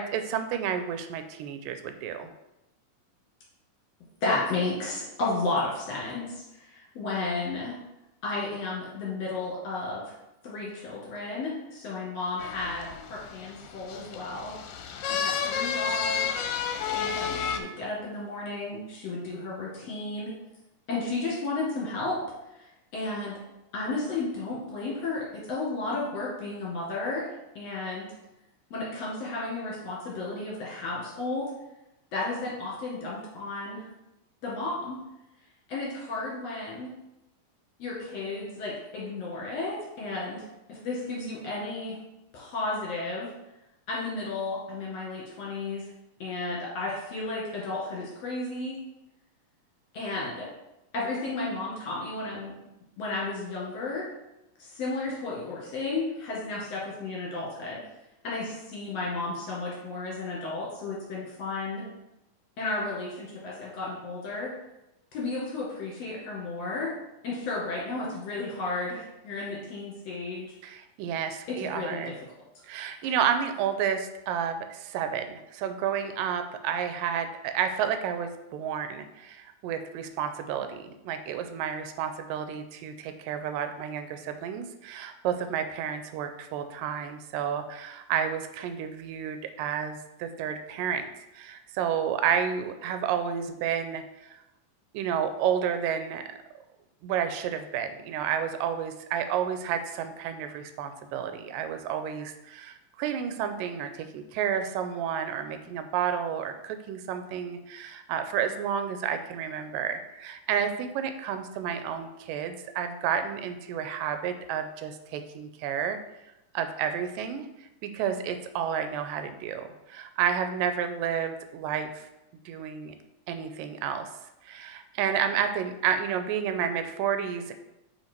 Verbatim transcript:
It's something I wish my teenagers would do. That makes a lot of sense. When I am the middle of three children, so my mom had her hands full as well. She had three dogs, and she would get up in the morning, she would do her routine, and she just wanted some help. And I honestly don't blame her. It's a lot of work being a mother, and when it comes to having the responsibility of the household, that is then often dumped on the mom. And it's hard when your kids like ignore it. And if this gives you any positive, I'm the middle, I'm in my late twenties, and I feel like adulthood is crazy. And everything my mom taught me when I when I was younger, similar to what you're saying, has now stuck with me in adulthood. And I see my mom so much more as an adult, so it's been fun in our relationship as I've gotten older to be able to appreciate her more. And sure, right now it's really hard. You're in the teen stage. Yes, we It's really are. difficult. You know, I'm the oldest of seven. So growing up, I had, I felt like I was born with responsibility. Like it was my responsibility to take care of a lot of my younger siblings. Both of my parents worked full time, so I was kind of viewed as the third parent. So I have always been, you know, older than what I should have been. You know, I was always, I always had some kind of responsibility. I was always cleaning something or taking care of someone or making a bottle or cooking something uh, for as long as I can remember. And I think when it comes to my own kids, I've gotten into a habit of just taking care of everything because it's all I know how to do. I have never lived life doing anything else. And I'm at the, at, you know, being in my mid forties,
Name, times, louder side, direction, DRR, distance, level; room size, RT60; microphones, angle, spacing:
voice 1, 0.0-2.3 70.6-72.1 72.7-94.4 94.9-96.2 97.0-116.0 116.5-122.1 122.5-123.0 123.3-124.1 124.4-127.5, right 8 dB, 90° right, 8 dB, 2.2 m, -31 dB
voice 2, 4.2-7.8 8.2-10.1 10.4-14.5 15.1-16.3 16.9-20.4 20.9-22.2 22.5-23.4 23.7-27.3 27.5-28.1 28.7-31.5 32.1-33.9 34.4-35.0 35.7-36.9 37.8-42.0 42.3-43.3 43.9-45.9 46.2-48.8 49.9-50.5 50.9-52.5 53.0-54.1 54.6-57.8 58.2-61.8 62.6-64.5 65.1-66.9 67.2-70.6 71.5-72.1, left 3 dB, 55° left, -5 dB, 2.8 m, -33 dB
sound 1, 12.4-17.6, left 7 dB, 85° left, 2.2 m, -31 dB
5.7 x 5.1 x 4.4 m, 0.93 s
omnidirectional pair, 3.9 m